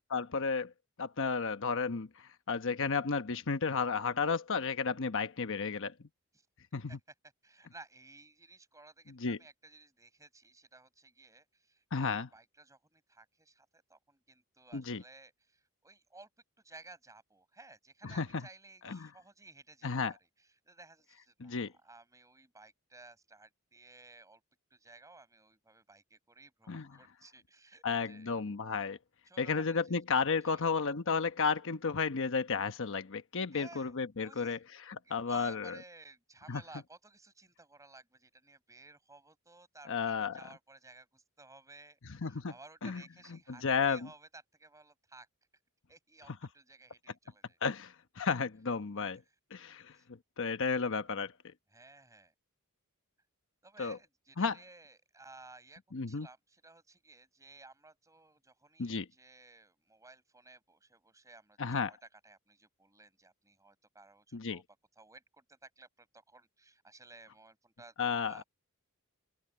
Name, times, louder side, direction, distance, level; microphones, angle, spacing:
voice 1, 0.1-0.7 1.0-6.1 6.7-7.0 9.2-9.4 11.9-12.3 14.7-15.0 18.1-18.4 18.8-19.1 19.8-20.1 21.4-21.7 26.7-26.9 27.8-29.0 29.4-34.6 34.9-35.7 36.5-36.6 39.9-40.4 42.2-42.5 42.8-43.0 43.6-44.1 47.6-49.2 49.5-50.0 50.4-51.3 53.8-54.0 54.4-54.6 55.9-56.3 58.8-59.1 61.6-61.9 64.3-64.6 68.0-68.4, left 5 dB, 60° left, 1.0 m, -33 dB
voice 2, 7.4-16.3 16.6-24.4 24.7-28.4 29.3-29.9 30.4-30.7 33.5-34.6 35.0-45.3 45.9-47.6 49.3-49.4 49.9-50.1 51.7-52.3 53.6-55.8 56.1-61.6 61.8-64.6 64.9-67.9 68.3-68.4, right 3 dB, 15° right, 5.0 m, -57 dB
head